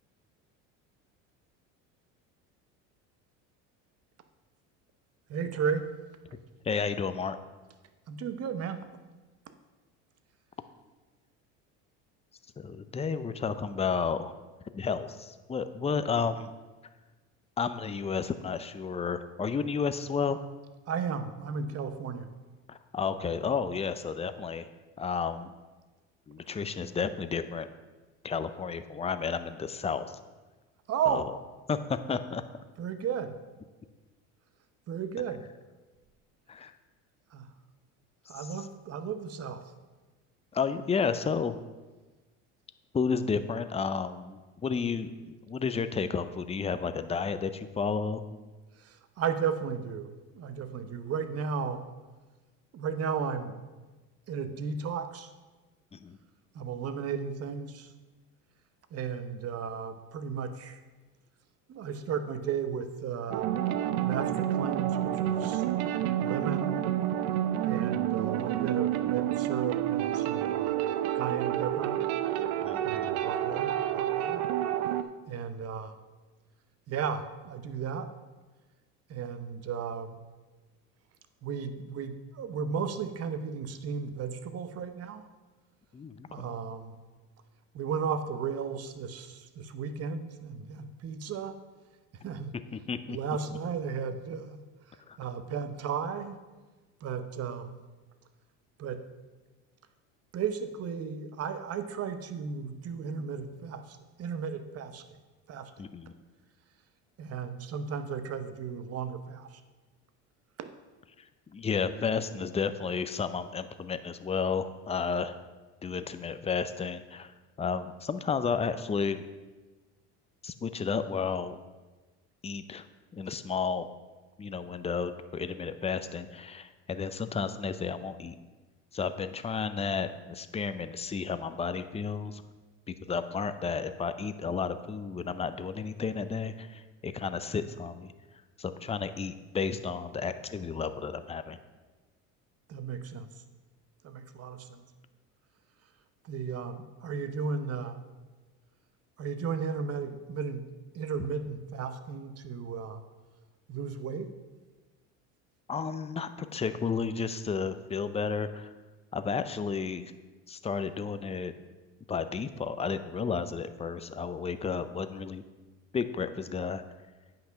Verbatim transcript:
Hey, Trey. Hey, how you doing, Mark? I'm doing good, man. So today we're talking about health. What, what, um, I'm in the U S, I'm not sure. Are you in the U S as well? I am. I'm in California. Okay. Oh, yeah, so definitely. Um, nutrition is definitely different. California from where I'm at, I'm in the South. Oh, So, very good. Very good. Uh, I love, I love the South. oh, yeah, so food is different. Um, what do you, what is your take on food? Do you have like a diet that you follow? I definitely do. I definitely do. Right now, right now I'm in a detox. Mhm. I'm eliminating things, and uh, pretty much I start my day with uh, Master Cleanse, which is lemon and a little bit of maple syrup and some uh, cayenne pepper and hot water. And uh, yeah, I do that. And uh, we we we're mostly kind of eating steamed vegetables right now. Um, we went off the rails this this weekend and had pizza. And last night I had uh, uh, pad thai, but um, but basically I I try to do intermittent fast intermittent fasting fasting, Mhm. and sometimes I try to do longer fast. Yeah, fasting is definitely something I'm implementing as well. I do intermittent fasting. Um, sometimes I'll actually switch it up where I'll eat in a small, you know, window for intermittent fasting, and then sometimes the next day I won't eat. So I've been trying that experiment to see how my body feels because I've learned that if I eat a lot of food and I'm not doing anything that day, it kind of sits on me. So I'm trying to eat based on the activity level that I'm having. That makes sense. That makes a lot of sense. The um, are you doing uh, are you doing intermittent intermittent intermittent fasting to uh, lose weight? Um, not particularly, just to feel better. I've actually started doing it by default. I didn't realize it at first. I would wake up, wasn't really a big breakfast guy,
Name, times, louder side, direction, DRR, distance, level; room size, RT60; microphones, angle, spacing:
voice 1, 5.3-5.9 8.1-8.9 20.9-22.3 30.9-31.3 32.8-33.4 34.9-35.5 37.3-37.5 38.3-39.7 48.8-51.9 52.7-53.6 54.3-55.3 56.5-57.9 58.9-60.8 61.7-63.6 64.0-65.6 66.2-66.9 67.6-70.7 71.1-72.0 72.8-74.4 75.3-75.9 76.9-78.1 79.1-80.2 81.4-85.2 86.3-87.0 87.7-91.6 92.2-92.5 93.1-94.6 94.9-96.4 97.0-97.8 98.8-99.0 100.3-105.0 105.5-105.7 107.2-109.6 110.6-110.7 142.7-143.3 144.0-144.8 146.2-148.0 149.2-150.7 150.9-153.0 153.7-154.3, right 6 dB, 45° right, 10 dB, 0.9 m, -34 dB
voice 2, 6.6-7.4 12.6-14.3 14.7-16.5 17.6-20.4 22.7-24.7 25.0-25.5 26.3-27.7 28.2-30.2 31.1-31.2 31.7-32.4 36.5-36.7 38.4-38.6 40.5-41.6 42.9-48.2 55.9-56.2 72.6-73.1 85.9-86.6 92.7-93.2 95.1-95.2 105.8-106.1 111.5-115.4 115.8-119.3 120.4-121.6 122.4-122.9 123.1-123.9 124.4-128.3 128.9-132.4 132.9-138.1 138.6-141.6 155.7-158.7 159.1-160.1 160.5-161.5 162.1-165.4 165.9-166.8, left 5 dB, 15° left, 11 dB, 0.6 m, -32 dB
sound 1, 63.3-75.0, right 12 dB, 75° right, 0.6 m, -29 dB
8.9 x 5.9 x 5.7 m, 1.2 s
supercardioid pair, 90°, 35 cm